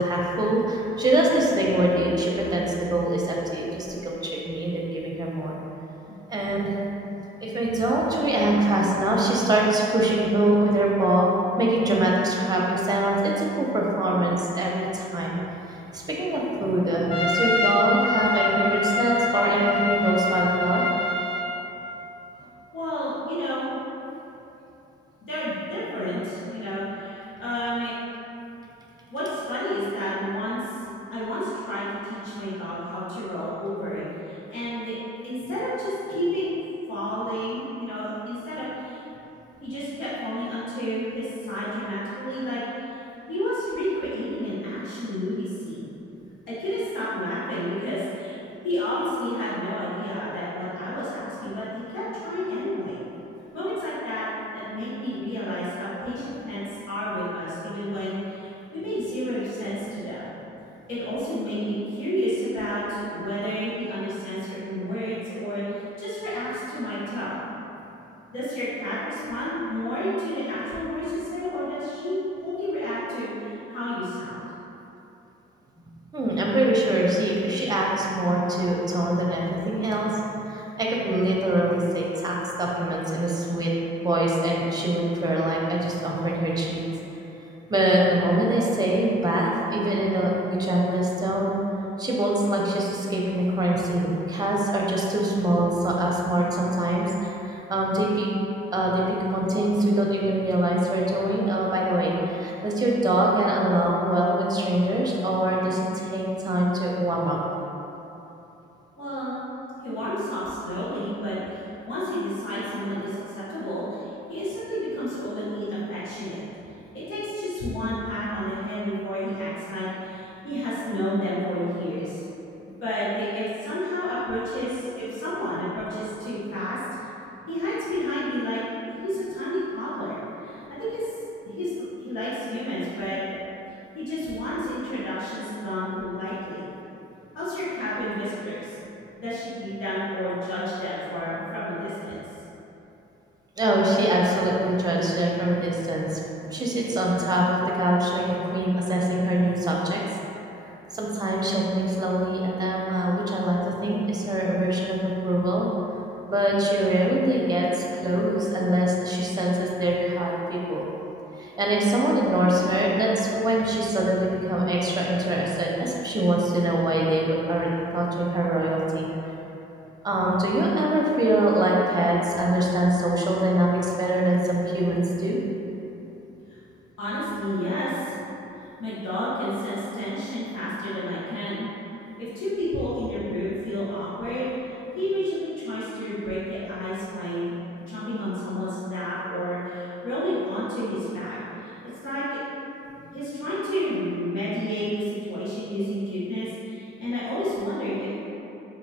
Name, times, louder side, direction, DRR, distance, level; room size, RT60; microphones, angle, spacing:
voice 1, 0.0-5.6 6.3-6.8 7.4-11.3 11.6-15.4 15.7-20.8 76.1-80.2 80.5-83.7 84.0-86.8 87.7-91.5 92.0-98.3 98.7-107.4 143.6-146.2 146.5-150.0 150.9-155.0 155.2-155.7 156.3-157.7 157.9-160.9 161.4-169.1 170.0-175.4, right 1 dB, 20° right, -3 dB, 0.6 m, -24 dB
Trumpet, 17.1-21.5, left 1 dB, 30° left, 0.4 m, -24 dB
voice 2, 22.7-23.8 25.2-27.9 29.1-34.9 35.2-36.5 36.9-39.0 39.6-45.9 46.5-48.4 48.6-53.0 53.5-54.3 54.5-60.3 60.9-67.5 68.3-74.4 109.0-109.4 109.8-116.4 116.9-122.2 122.8-126.8 127.5-128.6 128.9-131.0 131.4-133.4 133.9-136.7 137.3-138.8 139.2-142.2 176.5-176.6 177.0-178.1 178.8-181.7 182.2-187.6 187.9-191.7 192.0-192.4 193.1-198.2, equal, 80° left, -11 dB, 1.1 m, -30 dB
4.2 x 2.6 x 2.8 m, 3.0 s
cardioid pair, 90°, 20 cm